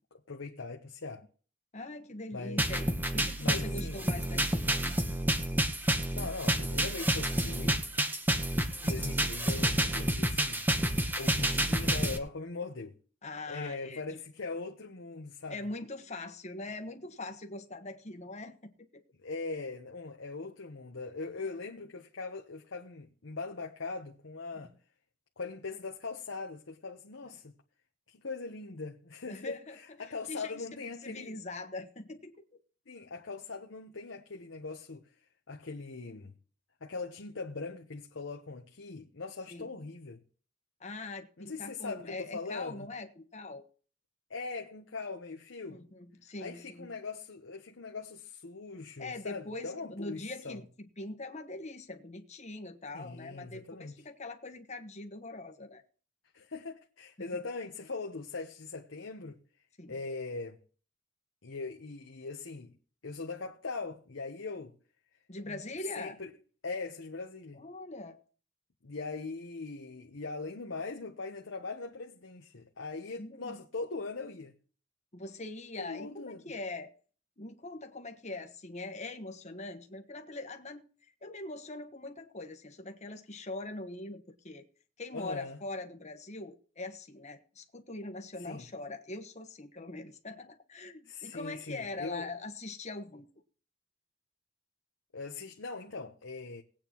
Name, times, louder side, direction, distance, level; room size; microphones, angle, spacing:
voice 1, 0.1-1.2 2.3-2.7 3.4-4.1 6.2-7.8 8.8-10.7 11.2-13.0 13.5-15.6 19.2-24.7 25.4-27.5 28.1-31.4 32.9-35.0 35.5-36.3 36.8-40.2 41.4-42.9 44.3-45.9 46.4-50.6 52.9-54.0 56.3-59.4 59.9-60.6 61.4-62.7 63.0-64.7 65.5-65.6 66.0-66.3 66.6-67.6 68.8-74.5 75.8-76.4 85.1-85.6 88.4-88.7 91.1-92.3 95.1-96.6, left 3 dB, 80° left, 1.0 m, -41 dB
voice 2, 1.7-4.7 13.2-14.2 15.5-19.0 21.4-21.5 24.6-24.7 29.3-30.7 31.0-32.5 39.5-39.7 40.8-43.6 45.7-46.9 49.0-55.8 57.2-57.4 59.8-60.0 65.3-66.2 67.5-68.2 73.2-73.6 75.1-76.9 77.4-84.6 85.0-93.3, left 2 dB, 35° left, 1.3 m, -42 dB
sound 1, 2.6-12.2, right 1 dB, 10° right, 1.0 m, -29 dB
19.0 x 8.8 x 3.0 m
head